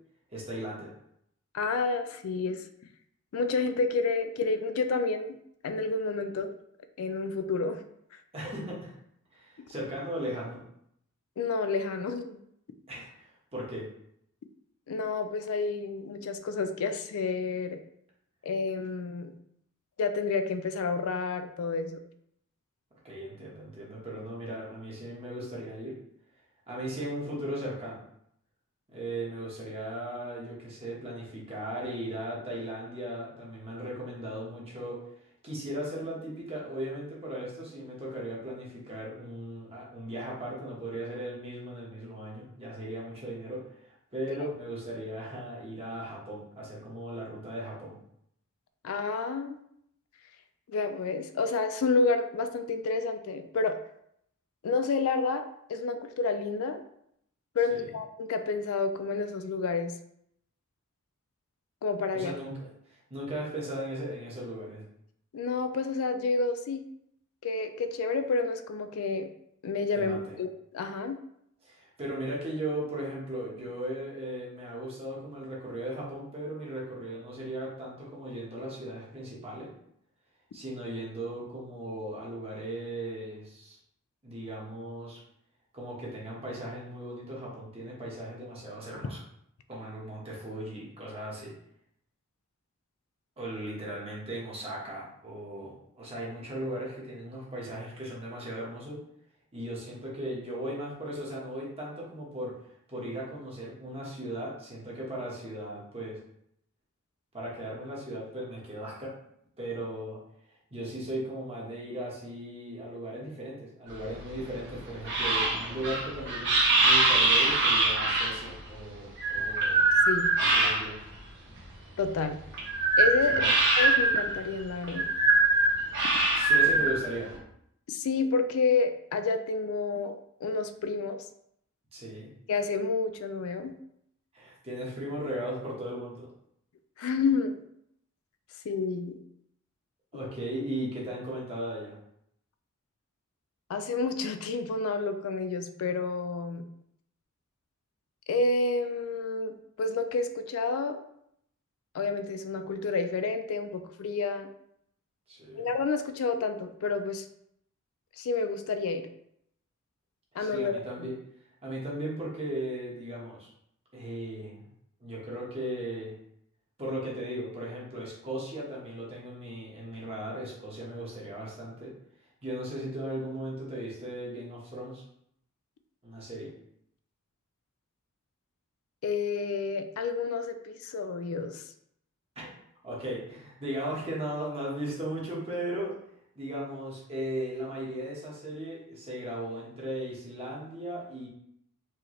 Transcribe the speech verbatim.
es Tailandia. Ah, sí, es. Mucha gente quiere, quiere ir. Yo también, en algún momento, en un futuro. ¿Cercano o lejano? No, lejano. ¿Por qué? No, pues hay muchas cosas que hacer. em, ya tendría que empezar a ahorrar, todo eso. Ok, entiendo, entiendo, pero no, mira, a mí sí me gustaría ir. A mí sí en un futuro cercano. Eh, me gustaría, yo qué sé, planificar e ir a Tailandia. También me han recomendado mucho. Quisiera hacer la típica, obviamente para esto sí me tocaría planificar un, a- un viaje aparte, no podría ser el mismo en el mismo año, ya sería mucho dinero, pero me gustaría ir a Japón, hacer como la ruta de Japón. Ah, ya pues. O sea, es un lugar bastante interesante, pero no sé, la verdad, es una cultura linda, pero nunca, Sí. nunca he pensado como en esos lugares, como para O sea, viajar. nunca, nunca has pensado en ese, en esos lugares. No, pues, o sea, yo digo, sí, qué, qué chévere, pero no es como que me Te llame mate. mucho. Ajá. Pero mira que yo, por ejemplo, yo eh, eh, me ha gustado como el recorrido de Japón, pero mi recorrido no sería tanto como yendo a las ciudades principales, sino yendo como a lugares, digamos, como que tengan paisajes muy bonitos. Japón tiene paisajes demasiado hermosos, como el Monte Fuji, cosas así. O literalmente en Osaka, o, o sea, hay muchos lugares que tienen unos paisajes que son demasiado hermosos y yo siento que yo voy más por eso, o sea, no voy tanto como por, por ir a conocer una ciudad, siento que para ciudad, pues, para quedarme en la ciudad, pues me quedo acá, pero yo sí soy como más de ir así a lugares diferentes, a lugares muy diferentes, por ejemplo, un lugar que también me gustaría ir sería a Suecia o, o Sí, Islandia. total. Ese, esos lugares me encantarían, la verdad. Suecia te gustaría, Sí, porque allá tengo unos primos sí. que hace mucho no veo. Tienes primos regados por todo el mundo. Sí, Ok, ¿y qué te han comentado de allá? hace mucho tiempo no hablo con ellos, pero em, pues lo que he escuchado, obviamente es una cultura diferente, un poco fría. La Sí. verdad no he escuchado tanto, pero pues sí me gustaría ir a Sí, a mí Noruega. también. A mí también porque, digamos, eh, yo creo que, por lo que te digo, por ejemplo, Escocia también lo tengo en mi, en mi radar. Escocia me gustaría bastante. Yo no sé si tú en algún momento te viste Game of Thrones, una serie. Eh, algunos episodios. Ok, digamos que no, no has visto mucho, pero digamos, eh, la mayoría de esa serie se grabó entre Islandia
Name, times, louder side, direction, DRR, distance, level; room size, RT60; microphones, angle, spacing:
voice 1, 0.3-0.9 8.3-8.9 9.3-10.6 12.9-13.8 23.0-25.9 26.7-28.0 28.9-43.6 43.8-48.0 57.7-57.9 62.1-62.7 63.1-64.8 69.9-70.4 71.6-79.7 80.5-83.8 84.2-85.2 85.7-89.2 89.7-91.5 93.4-99.0 99.5-102.5 102.9-106.2 107.3-109.1 109.6-110.2 110.7-116.5 116.8-119.8 120.4-121.0 123.3-123.6 126.3-127.3 131.9-132.3 134.3-136.3 140.1-141.9 155.3-155.7 160.4-161.1 161.6-163.5 163.9-164.7 165.0-166.1 166.8-171.9 172.4-175.0 176.0-176.5 182.4-182.5 182.8-185.9 186.3-191.3, right 1 dB, 30° right, -4 dB, 1.2 m, -37 dB
voice 2, 1.5-2.6 3.3-5.4 5.6-6.5 7.0-7.8 11.4-12.4 14.9-17.8 18.4-19.3 20.0-22.0 48.8-49.6 50.7-53.8 54.6-56.8 57.6-59.9 61.8-62.3 65.3-66.8 67.4-69.3 69.6-71.2 120.1-120.3 122.0-122.4 123.0-125.1 127.9-131.2 132.5-133.7 137.0-137.5 138.7-139.2 143.7-146.6 148.3-151.0 151.9-154.5 155.5-157.3 158.2-159.0 160.4-160.8 179.0-181.6, left 4 dB, 75° left, 8 dB, 0.4 m, -29 dB
sound 1, 113.9-121.1 121.5-127.4, right 2 dB, 55° right, 1.2 m, -24 dB
4.6 x 2.9 x 3.1 m, 0.72 s
head